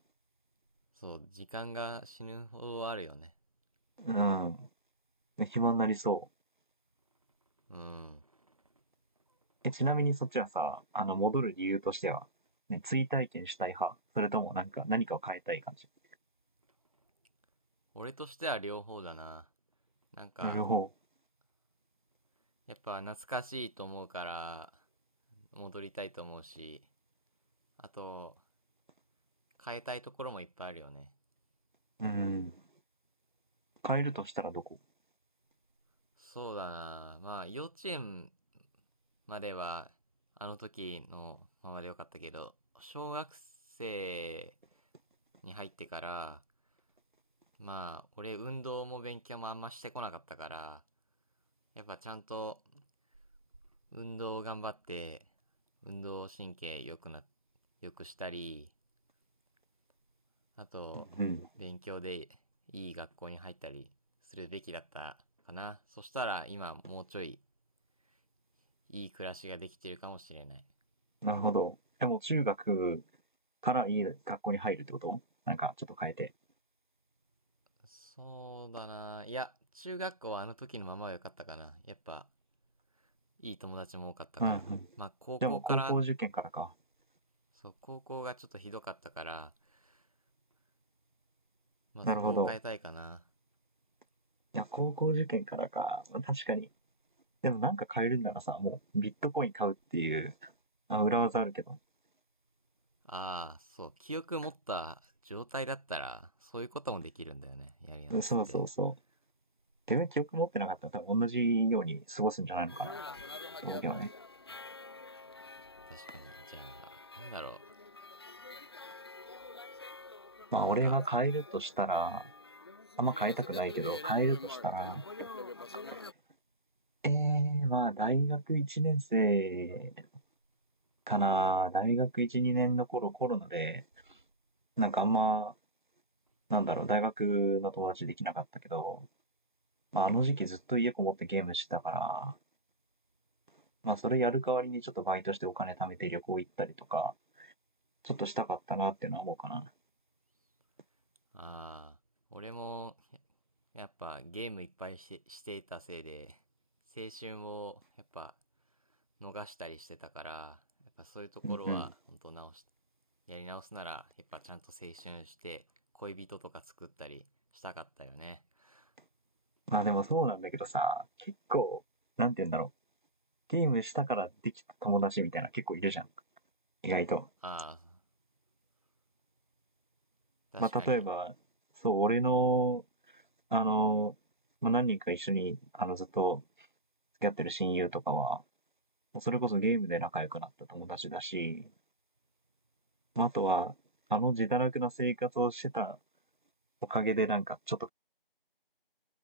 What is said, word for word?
そう、時間が死ぬほどあるよね。うん。暇になりそう。うん。え、ちなみにそっちはさ、あの、戻る理由としては、ね、追体験したい派それともなんか何かを変えたい感じ？俺としては両方だな。なんか、両方。やっぱ懐かしいと思うから戻りたいと思うし、あと変えたいところもいっぱいあるよね。うん。変えるとしたらどこ？そうだな、まあ幼稚園まではあの時のままでよかったけど、小学生に入ってからまあ俺運動も勉強もあんましてこなかったから、やっぱちゃんと運動を頑張って運動神経良くな良くしたり、あとうん勉強でいい学校に入ったりするべきだったかな。そしたら今もうちょいいい暮らしができてるかもしれない。なるほど。でも中学からいい学校に入るってこと？なんかちょっと変えて。そうだな。いや、中学校はあの時のままは良かったかな。やっぱ、いい友達も多かったうんから。うん。まあ、高でも校か高校ら、受験からか。そう、高校がちょっとひどかったから、まあなそるほこを変えど。たいかな。いや、高校受験からか。確かに。でもなんか変えるんならさ、もうビットコイン買うっていう、あ、裏技あるけど。ああ、そう、記憶持った状態だったら、そういうこともできるんだよね。やり直しそうそうて。そう。自分記憶持ってなかったら多分同じように過ごすんじゃないのかなと思うけどね。確かに。じゃあ、なんだろう。まあ俺が変えるとしたら、あんま変えたくないけど、変えるとしたら、えー、まあ大学いちねん生かな。大学いち、にねんの頃コロナで、なんかあんま、なんだろう、大学の友達できなかったけど、まああの時期ずっと家こもってゲームしてたから、まあそれやる代わりにちょっとバイトしてお金貯めて旅行行ったりとか、ちょっとしたかったなっていうのは思うかな。ああ、俺も、やっぱゲームいっぱいし、していたせいで、青春をやっぱ逃したりしてたから、やっぱそういうところうんうん。は本当直し、やり直すなら、やっぱちゃんと青春して、恋人とか作ったりしたかったよね。まあでもそうなんだけどさ、結構、なんて言うんだろう。ゲームしたからできた友達みたいな結構いるじゃん。意外と。ああ、ま確あかに。例えば、そう、俺の、あの、まあ何人か一緒に、あのずっと付き合ってる親友とかは、もうそれこそゲームで仲良くなった友達だし、まああとは、あの自堕落な生活をしてたおかげでなんかちょっと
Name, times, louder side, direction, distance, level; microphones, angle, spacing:
voice 1, 1.0-3.3 7.7-8.2 17.9-19.5 20.1-20.6 22.7-24.8 25.5-26.9 27.8-28.4 29.6-31.1 36.2-38.3 39.3-39.9 40.4-43.4 43.8-44.5 45.4-46.4 47.6-50.8 51.7-52.8 53.9-55.2 55.8-57.3 57.8-58.7 60.6-61.1 61.6-62.4 62.7-63.9 64.3-65.2 65.4-67.4 68.9-70.7 77.8-82.3 83.4-84.6 85.0-86.0 87.6-90.0 91.9-93.2 103.1-108.6 115.9-117.6 120.6-121.0 151.3-152.0 152.3-153.2 153.7-156.4 156.9-157.8 158.1-158.3 159.2-162.6 163.3-165.6 165.9-167.3 167.5-168.9 177.4-178.0 180.5-181.0, right 2 dB, 40° right, 1.7 m, -42 dB
voice 2, 4.0-4.7 5.4-6.3 9.6-12.3 12.7-15.8 20.4-20.9 32.0-32.5 33.8-34.6 60.9-61.5 71.2-73.0 73.6-75.2 75.5-76.3 84.4-84.9 85.4-86.7 92.0-92.5 94.5-96.7 97.4-100.5 100.9-101.8 108.1-109.0 109.9-113.0 113.6-114.1 120.5-122.3 123.0-125.3 125.9-126.0 127.0-129.9 131.1-133.8 134.8-135.5 136.5-139.1 139.9-142.3 143.8-147.1 147.4-147.5 148.0-149.7 161.4-161.9 169.7-171.8 172.2-172.7 173.5-174.5 174.8-176.1 176.8-177.3 180.6-181.3 181.8-182.8 183.5-184.1 184.6-186.4 187.2-188.4 189.1-191.7 193.2-193.7 194.1-196.0 196.8-197.9, right 2 dB, 55° right, 1.1 m, -31 dB
sound 1, 112.7-126.1, left 3 dB, 25° left, 2.8 m, -47 dB
figure-of-eight pair, 170°, 29 cm